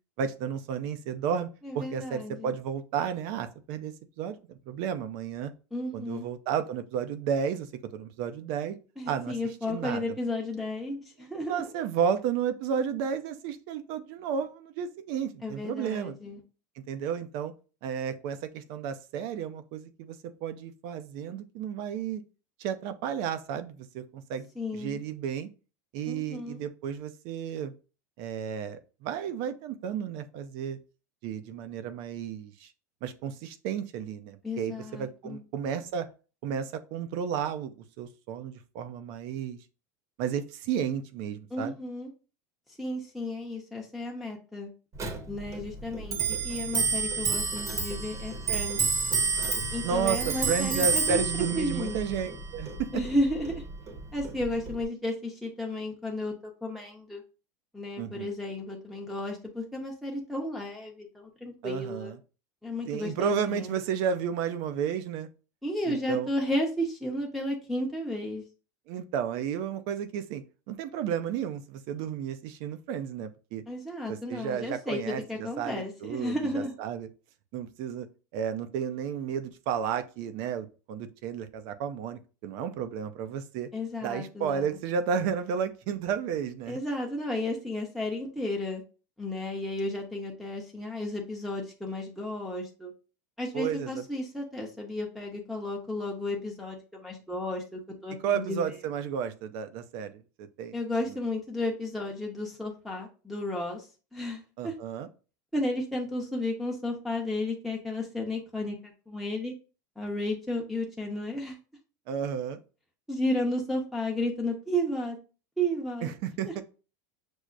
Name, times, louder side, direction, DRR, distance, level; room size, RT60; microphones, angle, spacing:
voice 1, 0.2-1.5 1.7-5.5 5.9-8.8 9.1-9.3 9.7-10.0 11.5-16.1 16.8-17.5 17.8-22.2 22.6-25.5 25.9-27.7 28.2-30.8 31.2-32.7 33.0-36.1 36.4-39.6 40.2-41.7 49.8-53.0 58.0-58.3 61.6-62.2 62.9-65.3 65.9-66.3 68.9-73.6 74.1-77.1 77.5-78.1 78.3-83.7 84.0-86.8 93.5-94.0 98.2-100.8 104.6-105.1 112.1-112.6 116.0-116.6, right 7 dB, 60° right, 10 dB, 0.5 m, -32 dB
voice 2, 1.6-2.5 5.7-6.2 9.0-11.7 15.4-16.4 24.6-25.0 26.0-26.6 34.4-35.4 41.5-42.1 42.8-44.7 45.3-48.8 49.7-52.0 52.9-53.6 54.1-57.2 57.7-62.1 62.6-63.8 65.6-68.4 73.7-76.8 83.7-84.8 86.7-88.8 89.2-92.9 93.4-98.8 100.7-104.7 105.5-109.5 110.0-111.6 113.1-115.2 115.6-116.1 116.4-116.6, left 1 dB, ahead, -2 dB, 0.8 m, -33 dB
Clock, 45.0-54.8, right 4 dB, 35° right, 0.9 m, -30 dB
6.1 x 2.1 x 2.4 m, 0.34 s
supercardioid pair, 105°, 10 cm